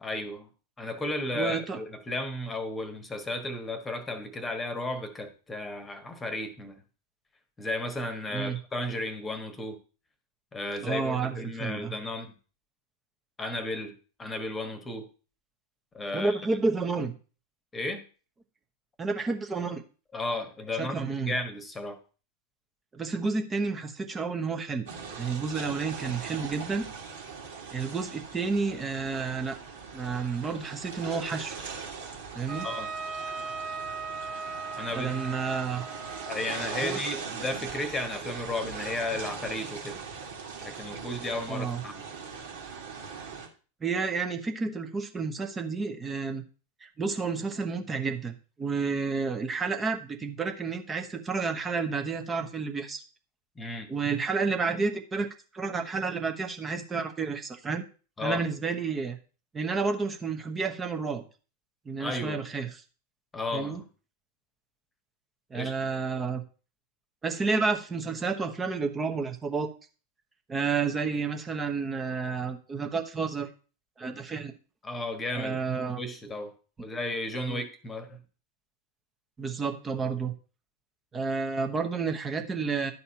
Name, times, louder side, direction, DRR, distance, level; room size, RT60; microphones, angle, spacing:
voice 1, 0.0-0.5 0.8-6.8 7.6-9.8 10.5-12.3 13.4-15.1 15.9-16.5 17.7-18.0 20.1-22.0 32.6-32.9 34.8-35.2 36.3-40.0 40.6-42.0 53.6-53.9 58.2-58.4 62.0-62.4 63.3-63.9 65.5-65.7 74.8-75.6 75.9-76.5 76.8-78.2, left 2 dB, 15° left, 9 dB, 1.4 m, -34 dB
voice 2, 1.3-1.8 8.3-8.6 10.8-11.9 16.1-17.1 19.0-19.8 20.7-21.4 22.9-24.8 25.1-26.9 27.7-29.6 29.9-31.6 32.3-32.7 34.9-35.8 36.8-37.0 41.5-41.8 43.8-46.4 46.8-53.0 53.9-55.3 55.5-57.8 58.2-59.2 59.5-61.2 61.8-62.8 63.5-63.8 65.5-66.4 67.2-69.7 70.5-73.5 74.0-74.5 75.3-76.0 77.5-77.6 79.4-80.3 81.1-82.9, right 4 dB, 15° right, 5 dB, 1.1 m, -30 dB
sound 1, 24.9-43.5, right 5 dB, 60° right, 2.0 m, -40 dB
Trumpet, 32.5-37.3, right 4 dB, 40° right, 1.9 m, -38 dB
11.5 x 4.2 x 5.6 m, 0.36 s
figure-of-eight pair, 90°, 0 cm